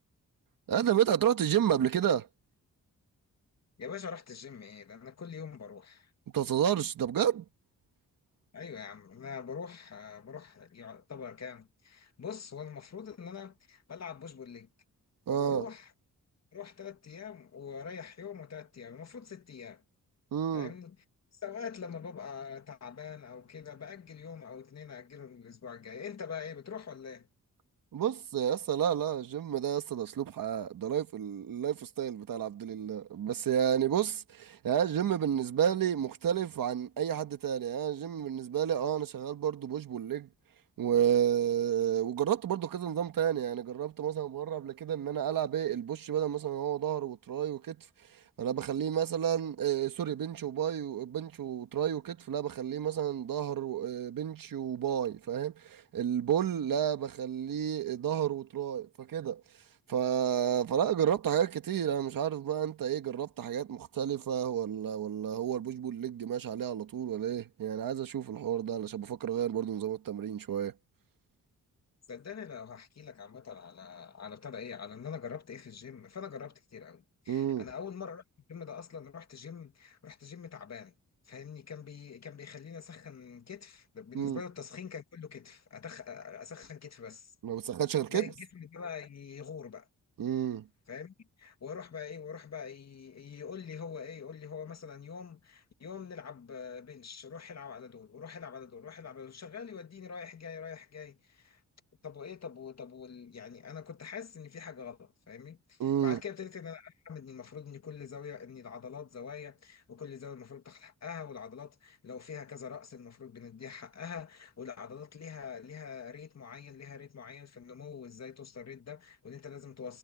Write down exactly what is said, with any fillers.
لا ده بقيت هتروح الجيم قبل كده؟ يا باشا رحت الجيم ايه ده، انا كل يوم بروح. انت متهزرش ده بجد؟ ايوه يا عم انا بروح آه، بروح يعتبر كام. بص هو المفروض ان انا بلعب بوش بول ليج، اه. فبروح بروح تلات ايام واريح يوم وتلات ايام، المفروض ست ايام. امم. فاهمني. بس اوقات لما ببقى تعبان او كده باجل يوم او اتنين اجلهم الاسبوع الجاي. انت بقى ايه، بتروح ولا ايه؟ بص يا اسطى، لا لا الجيم ده يا اسطى ده اسلوب حياه، ده لايف اللايف ستايل بتاع العبد لله. بس يعني بص، يعني الجيم بالنسبه لي مختلف عن اي حد تاني. يعني الجيم بالنسبه لي اه انا شغال برضو بوش بول ليج و... وجربت برضو كذا نظام تاني. يعني جربت مثلا مره قبل كده ان انا العب ايه البوش، بدل مثلا هو ظهر وتراي وكتف، انا بخليه مثلا آه سوري بنش وباي وبنش وتراي وكتف. لا بخليه مثلا ظهر آه بنش وباي، فاهم؟ البول لا بخليه ظهر وتراي فكده. ف... فلا جربت حاجات كتير. انا مش عارف بقى انت ايه، جربت حاجات مختلفة ولا ولا هو البوش بول ليج ماشي عليه على طول ولا ايه؟ يعني عايز اشوف الحوار ده علشان بفكر اغير برضو نظام التمرين شوية. صدقني لو هحكي لك عامة على على بتاع ده ايه، على ان انا جربت ايه في الجيم، فانا جربت كتير قوي. انا امم. اول مرة رحت الجيم ده اصلا رحت جيم، رحت جيم تعبان. فاهمني، كان بي كان بيخليني اسخن كتف. بالنسبة امم. له التسخين كان كله كتف، أتخ... اسخن كتف بس. ما بتسخنش غير باقي كتف؟ الجسم ده بقى يغور بقى. امم. فاهمني. واروح بقى ايه واروح بقى ي- يقول لي هو ايه يقول لي هو مثلا يوم يوم نلعب بنش، روح العب على دول وروح العب على دول، روح العب على دول، شغال يوديني رايح جاي رايح جاي. طب وايه طب و- طب وال... يعني انا كنت حاسس ان في حاجه غلط. فاهمني. بعد امم. كده ابتديت ان انا افهم ان المفروض ان كل زاويه، ان العضلات زوايا، وكل زاويه المفروض تاخد حقها، والعضلات لو فيها كذا راس المفروض بنديها حقها، والعضلات ليها ليها ريت معين ليها ريت معين في النمو، وازاي توصل الريت ده، وان انت لازم توصل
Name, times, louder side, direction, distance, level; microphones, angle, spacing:
voice 1, 0.7-2.3 6.3-7.5 15.3-15.7 20.3-20.7 27.9-40.3 40.8-47.9 48.4-59.4 59.9-70.7 77.3-77.7 84.1-84.4 87.4-88.3 90.2-90.7 105.8-106.2, right 9 dB, 80° right, 1.8 m, -31 dB
voice 2, 3.8-6.1 8.5-14.7 15.3-15.9 16.5-19.8 20.5-21.0 21.3-27.3 72.1-78.2 78.5-80.9 81.3-87.3 88.1-89.9 90.9-101.6 102.0-120.0, left 6 dB, 50° left, 2.4 m, -44 dB
cardioid pair, 105°, 34 cm